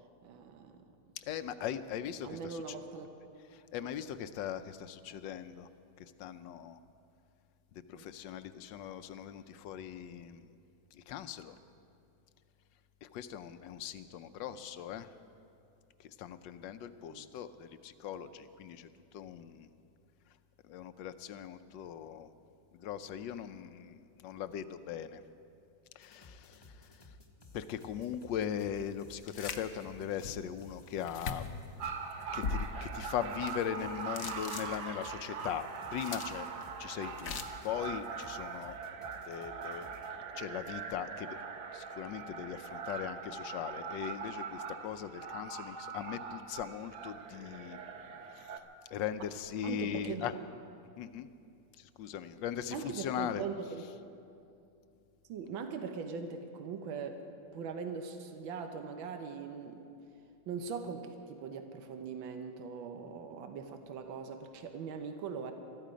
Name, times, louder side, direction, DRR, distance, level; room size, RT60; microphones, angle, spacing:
voice 1, 0.2-0.9 2.2-3.1 3.8-3.9 8.0-8.1 14.4-14.6 17.1-17.3 49.6-50.4 52.7-53.9 55.3-57.2 57.5-59.9 60.5-65.5, right 5 dB, 80° right, 6 dB, 1.7 m, -41 dB
voice 2, 1.2-2.8 3.5-5.7 6.0-6.8 7.7-10.4 10.9-11.6 13.0-15.1 16.0-18.9 19.1-19.7 20.6-22.3 22.7-25.2 26.0-27.1 27.5-31.8 32.3-36.5 36.8-37.4 37.6-38.8 39.2-39.9 40.3-41.4 41.7-47.8 48.3-48.5 48.9-50.4 51.0-51.3 51.8-53.9, left 9 dB, 75° left, 12 dB, 1.3 m, -40 dB
sound 1, 26.0-40.1, left 2 dB, 15° left, 0.9 m, -56 dB
sound 2, 29.2-29.7 30.1-30.2 31.0-31.6 32.4-33.0 33.5-33.8 34.1-35.1 35.8-36.6 37.2-37.7, left 5 dB, 55° left, 1.0 m, -39 dB
sound 3, 31.8-48.6, right 5 dB, 60° right, 1.4 m, -42 dB
21.5 x 13.5 x 5.1 m, 2.6 s
omnidirectional pair, 2.1 m